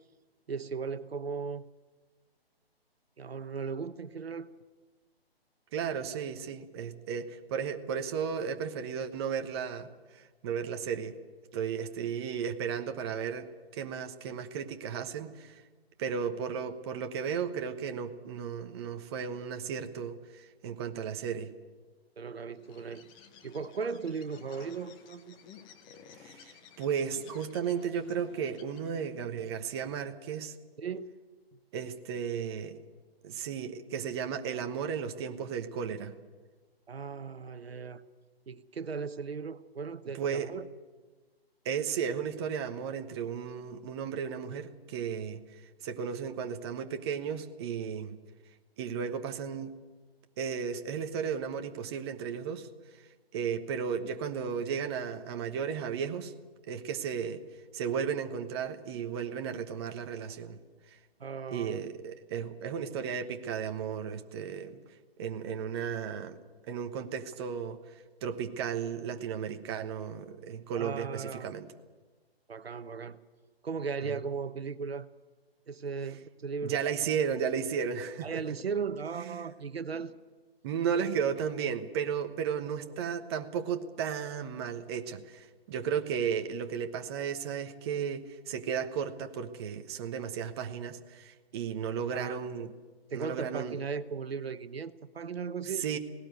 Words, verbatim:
Y eso igual es como, a uno no le gusta en general. Claro, sí, sí. Este, por, ej- por eso he preferido no ver la, no ver la serie. Estoy, estoy esperando para ver qué más, qué más críticas hacen, pero por lo, por lo que veo, creo que no, no, no fue un acierto en cuanto a la serie. De lo que ha visto por ahí. ¿Y cuál, cuál es tu libro favorito, Francisco? Pues justamente yo creo que uno de Gabriel García Márquez, Sí, este, sí, que se llama El amor en los tiempos del cólera. ah, ya, ya. ¿Y qué tal ese libro? Bueno, de, de Pues amor. es, sí, es una historia de amor entre un, un hombre y una mujer que se conocen cuando están muy pequeños y, y luego pasan, es, es la historia de un amor imposible entre ellos dos, eh, pero ya cuando llegan a, a mayores, a viejos, es que se, se vuelven a encontrar y vuelven a retomar la relación. Y Ah, eh, es, es una historia épica de amor, este, en, en una, en un contexto tropical latinoamericano, en Colombia ah, específicamente. bacán, bacán. ¿Cómo quedaría Ujú. como película ese, ese Ya libro? la hicieron, ya la hicieron. Ah, ya le hicieron. Ah, ¿y qué tal? No les quedó tan bien, pero, pero no está tampoco tan mal hecha. Yo creo que lo que le pasa a esa es que se queda corta porque son demasiadas páginas y no Ah, lograron, ¿de no cuántas páginas lograron, es? Como un libro de quinientas páginas, algo así. sí,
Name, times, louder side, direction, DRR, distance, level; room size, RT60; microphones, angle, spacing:
voice 1, 0.5-1.6 3.2-4.5 11.5-11.6 22.2-23.1 23.4-25.4 30.8-31.2 36.9-38.0 38.5-40.7 61.2-61.8 70.7-71.5 72.5-73.2 73.6-75.1 75.7-76.8 78.2-80.2 92.1-92.4 93.1-95.9, right 5 dB, 75° right, 12 dB, 1.1 m, -37 dB
voice 2, 5.7-11.1 11.5-15.6 16.0-21.5 26.2-30.5 31.7-32.8 33.2-36.2 40.1-40.5 41.6-48.2 48.8-49.7 50.4-53.0 53.3-56.3 56.7-57.4 57.7-60.6 60.9-61.0 61.5-64.8 65.2-66.4 66.7-67.8 68.2-71.7 74.1-74.2 76.6-78.5 79.1-79.4 80.6-92.7 93.1-93.8 95.8-96.0, right 7 dB, 25° right, 6 dB, 1.1 m, -34 dB
Bird, 22.6-29.2, left 7 dB, 15° left, 1.1 m, -55 dB
18.0 x 17.5 x 9.2 m, 1.3 s
figure-of-eight pair, 145°, 31 cm